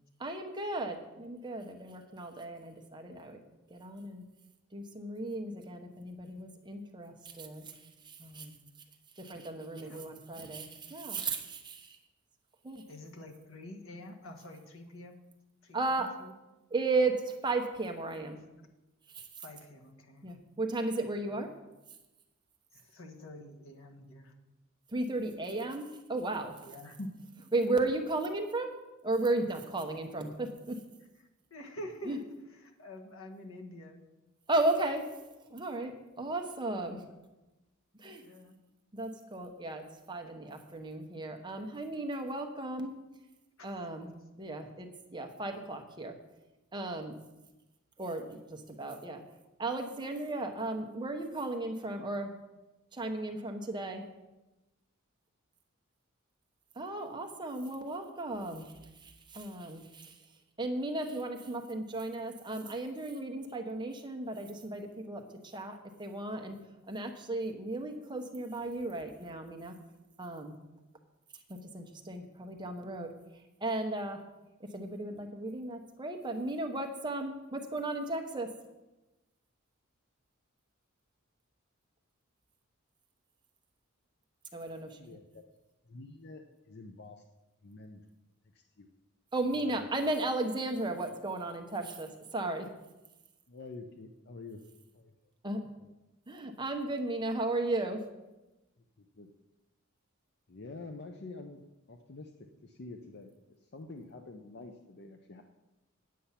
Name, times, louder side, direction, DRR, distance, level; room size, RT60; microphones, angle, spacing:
voice 1, 0.2-3.4 3.7-4.2 4.7-8.6 9.2-12.0 12.6-12.8 15.7-16.1 16.7-18.4 19.1-19.3 20.2-21.5 24.9-26.6 27.5-28.8 29.0-30.8 32.1-32.2 34.5-35.0 35.5-37.0 38.0-38.2 38.9-42.9 43.6-44.1 44.4-46.2 46.7-47.1 48.0-49.2 49.6-52.3 52.9-54.0 56.7-58.7 59.0-60.1 60.6-66.6 66.9-69.7 70.2-70.5 71.5-73.1 73.6-74.2 74.6-78.5 84.5-85.2 89.3-92.7 95.4-95.6 96.3-98.0, right 2 dB, 20° right, 4 dB, 1.0 m, -35 dB
voice 2, 9.7-10.2 12.9-15.2 15.6-16.3 18.4-18.5 19.4-20.3 21.3-21.4 22.7-24.3 26.6-27.5 31.5-32.2 32.5-34.0 36.8-37.2 38.2-38.6 41.5-41.7 43.6-43.7, left 1 dB, 70° left, 2 dB, 1.5 m, -47 dB
voice 3, 84.9-85.4 85.9-87.2 87.6-88.0 88.5-88.9 89.5-89.8 93.5-94.6 99.0-99.3 100.5-101.6 101.9-102.3 102.6-103.3 103.7-105.4, left 3 dB, 50° left, 5 dB, 0.7 m, -47 dB
9.3 x 8.4 x 5.8 m, 1.0 s
head